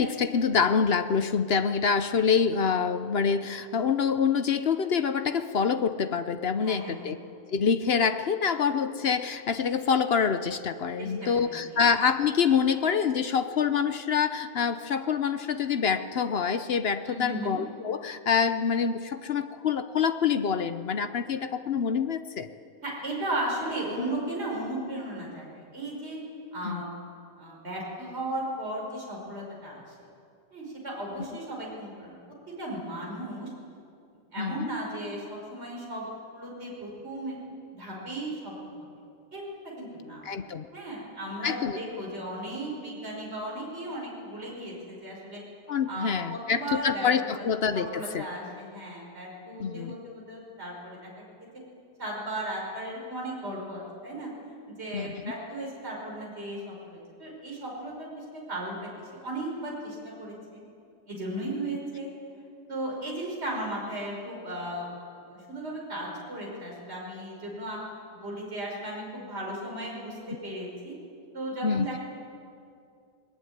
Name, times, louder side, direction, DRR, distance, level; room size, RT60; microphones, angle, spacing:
voice 1, 0.0-7.2 7.5-22.5 26.6-26.8 34.4-34.7 40.3-40.6 41.4-41.8 45.7-48.2 49.6-49.9 54.9-55.1 71.6-72.0, left 6 dB, 60° left, 10 dB, 0.6 m, -26 dB
voice 2, 6.6-7.1 11.0-11.8 17.1-17.6 22.8-26.2 26.5-26.9 27.4-29.9 30.5-32.2 32.5-33.5 34.3-36.0 36.3-37.4 37.7-38.9 39.3-40.3 40.7-45.4 45.9-47.1 47.4-47.5 47.7-51.5 52.0-54.3 54.8-60.6 61.1-62.1 62.7-64.9 65.2-67.8 68.1-70.9 71.3-72.0, right 1 dB, 35° right, -3 dB, 5.6 m, -36 dB
20.5 x 19.5 x 9.4 m, 2.4 s
omnidirectional pair, 1.9 m